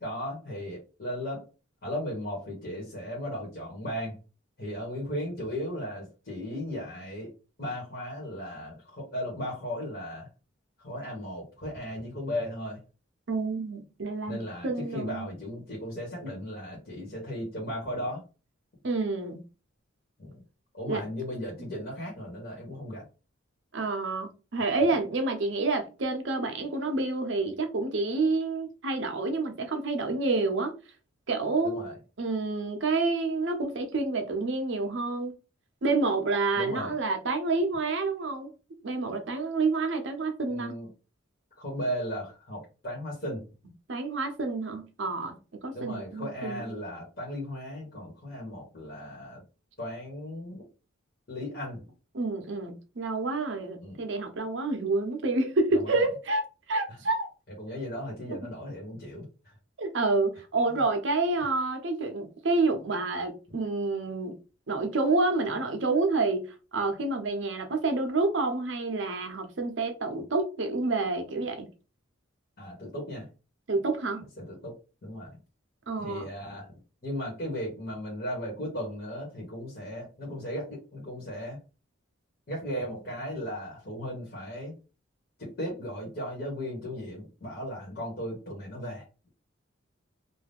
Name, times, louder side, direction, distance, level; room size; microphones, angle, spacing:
voice 1, 0.0-1.5 1.8-4.2 4.6-7.3 7.6-10.3 10.8-12.8 14.2-18.2 20.2-20.4 20.7-23.0 24.8-24.9 31.6-31.9 36.5-37.0 40.5-40.9 41.6-43.4 45.7-49.4 49.8-50.6 51.3-51.8 53.8-54.0 55.7-56.0 56.9-57.0 57.5-59.3 72.6-73.3 74.2-75.4 76.0-81.6 82.5-84.7 85.4-89.0, equal, 50° left, 1.2 m, -36 dB
voice 2, 13.3-15.3 18.8-19.4 20.9-21.0 23.7-30.7 31.3-31.8 32.2-35.3 35.8-38.5 38.8-40.8 43.9-45.4 45.6-46.7 52.1-56.4 56.7-57.3 58.3-58.4 59.8-64.4 64.7-66.5 66.7-71.7 73.7-74.2 75.9-76.2, right 3 dB, 60° right, 0.7 m, -28 dB
2.6 x 2.4 x 3.4 m
head